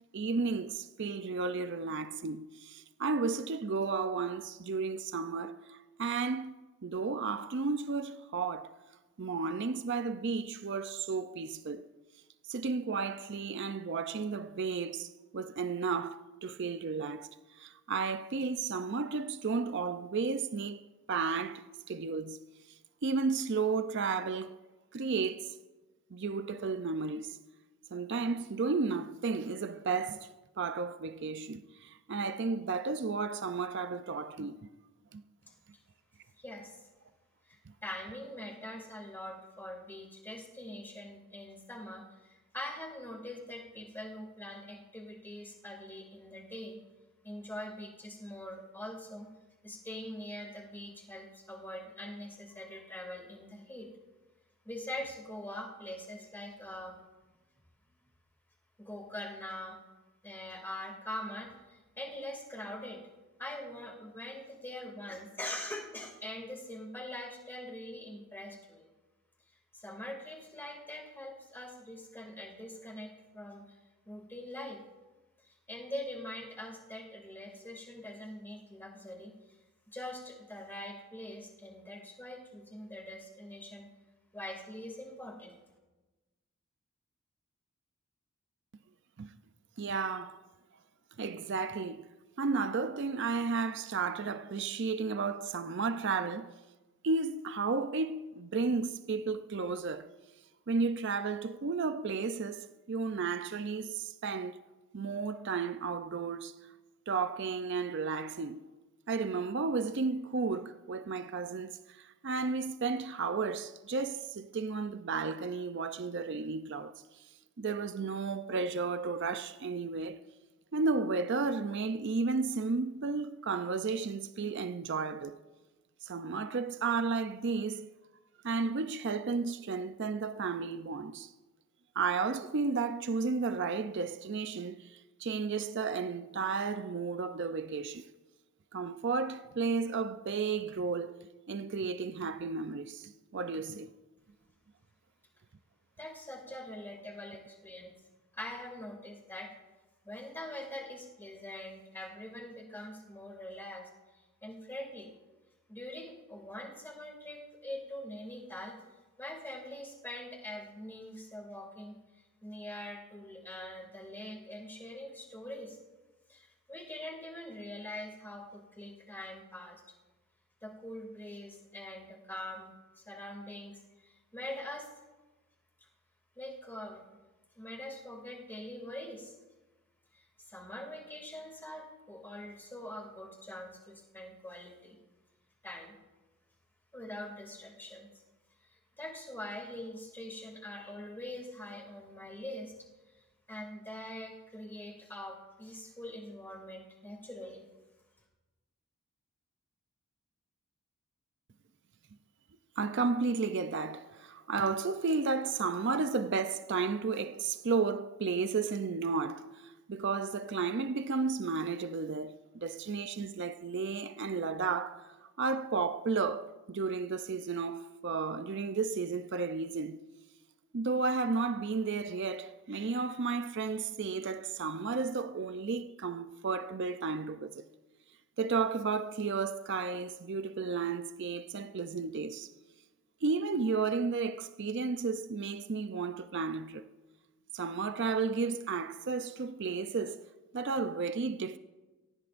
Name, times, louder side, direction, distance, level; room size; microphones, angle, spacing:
voice 1, 0.1-6.6 6.8-8.7 9.2-11.9 12.5-17.3 17.6-20.8 21.1-22.4 23.0-24.6 24.9-25.6 26.1-27.4 27.9-30.3 30.6-34.7 35.1-35.2 89.2-89.3 89.8-90.4 91.2-92.1 92.4-96.5 97.0-100.1 100.7-104.6 104.9-106.5 107.1-108.6 109.1-116.9 117.6-120.2 120.7-125.4 126.0-127.9 128.4-131.3 132.0-138.1 138.7-141.1 141.5-143.9 202.8-215.1 215.4-220.0 220.7-227.6 228.4-232.5 233.2-236.8 237.5-240.2 240.5-241.6, right 4 dB, 55° right, 0.5 m, -33 dB
voice 2, 36.4-36.8 37.4-46.8 47.2-49.3 49.6-53.9 54.6-57.0 58.8-59.8 60.2-63.0 63.4-68.8 69.7-73.6 74.1-74.8 75.4-79.3 79.9-83.9 84.3-85.6 146.0-147.9 148.3-149.5 150.0-153.9 154.4-155.1 155.7-158.8 159.2-161.9 162.4-165.8 166.3-169.8 170.6-172.7 173.0-174.9 176.4-177.0 177.6-179.3 180.1-185.0 185.6-185.9 186.9-188.1 188.6-192.7 193.5-197.6, left 1 dB, 10° left, 2.5 m, -43 dB
23.0 x 17.5 x 2.6 m
head